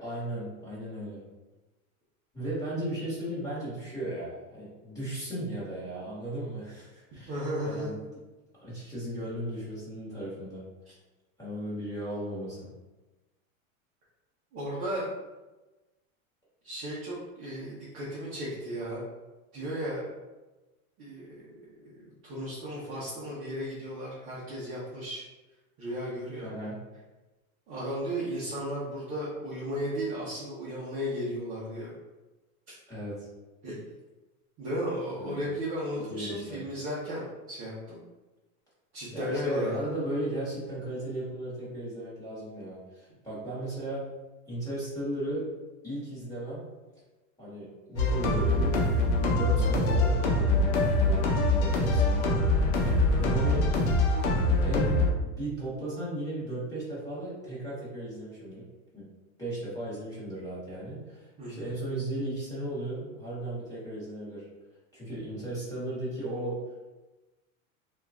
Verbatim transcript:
Aynen, aynen öyle. Ve bence bir şey söyleyeyim, bence düşüyor ya. Hani düşsün ya da ya, anladın mı? Ben açıkçası gönlüm düşmesinin tarafında. Hani onun bir rüya olmaması. Orada şey çok e, dikkatimi çekti ya. Diyor ya e, Tunus'ta mı Fas'ta mı bir yere gidiyorlar. Herkes yatmış rüya görüyor. Aha. Adam diyor insanlar burada uyumaya değil aslında uyanmaya geliyorlar diyor. Evet. Değil mi? O, o repliği ben Çok unutmuşum. iyiymiş ya. Film izlerken şey yaptım. Ya Cidden işte öyle yani. arada böyle gerçekten kaliteli yapımları tekrar izlemek lazım ya. Bak ben mesela Interstellar'ı ilk izlemem hani ne kadar oluyor? dört sene falan oldu herhalde. beş sene. Ve hani e, bir toplasan yine bir dört beş defa da tekrar tekrar izlemişimdir. beş defa izlemişimdir rahat yani. Hı İşte en hı. son izleyeli iki sene oluyor. Harbiden bir tekrar izlenebilir. Çünkü Interstellar'daki o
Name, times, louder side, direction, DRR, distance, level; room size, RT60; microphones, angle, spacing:
voice 1, 0.0-1.2 2.3-7.4 7.6-8.0 8.6-10.6 11.4-12.6 26.4-26.8 32.9-33.3 35.1-35.4 36.1-36.6 39.1-44.1 44.5-45.5 45.8-46.7 47.4-48.8 49.2-50.5 51.0-51.3 51.6-52.3 53.2-53.7 54.6-58.6 58.9-59.0 59.4-64.5 64.9-66.6, right 1 dB, 10° left, -9 dB, 1.1 m, -36 dB
voice 2, 7.3-7.9 14.5-15.1 16.6-19.0 19.5-20.0 21.0-21.4 21.8-25.2 25.8-26.5 27.7-31.9 32.7-32.8 33.6-33.8 34.6-38.0 38.9-39.9 61.4-61.7, equal, 25° right, -8 dB, 0.5 m, -34 dB
sound 1, 48.0-55.1, left 2 dB, 75° left, 0.9 m, -24 dB
3.0 x 2.3 x 3.5 m, 1.1 s
supercardioid pair, 165°, 42 cm